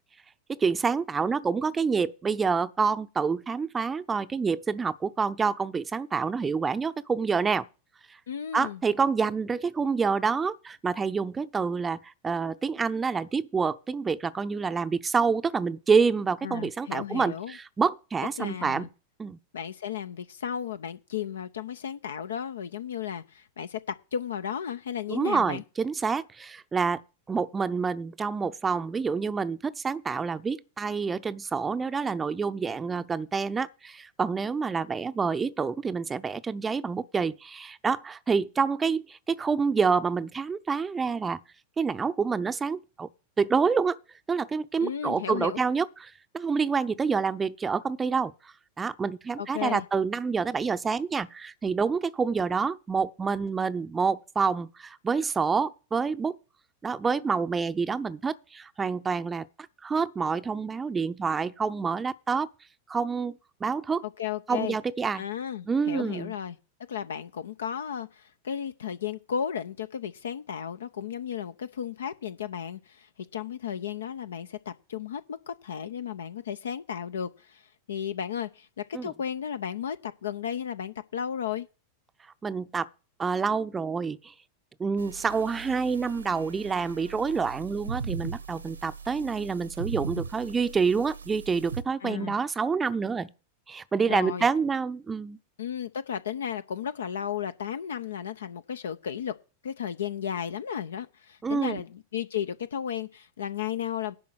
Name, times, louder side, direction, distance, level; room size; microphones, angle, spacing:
voice 1, 0.5-7.7 8.5-18.9 19.2-19.4 25.1-27.0 27.3-41.4 41.8-43.1 43.4-44.0 44.3-48.3 48.8-56.4 56.8-59.5 59.8-62.5 62.9-64.0 64.5-65.2 65.7-66.3 78.9-79.1 82.4-82.9 83.2-84.3 84.8-93.3 93.7-95.4 101.4-101.8, right 5 dB, 15° right, 0.6 m, -27 dB
voice 2, 8.3-8.8 16.4-17.6 18.4-18.9 19.5-25.6 44.8-45.6 49.4-49.9 64.0-64.8 65.1-66.6 66.9-77.6 77.9-81.7 92.0-92.4 94.1-94.5 95.6-99.3 99.6-104.1, left 8 dB, 65° left, 0.6 m, -34 dB
sound 1, 85.0-91.8, right 5 dB, 80° right, 1.2 m, -39 dB
11.0 x 5.5 x 7.7 m
figure-of-eight pair, 90°, 0 cm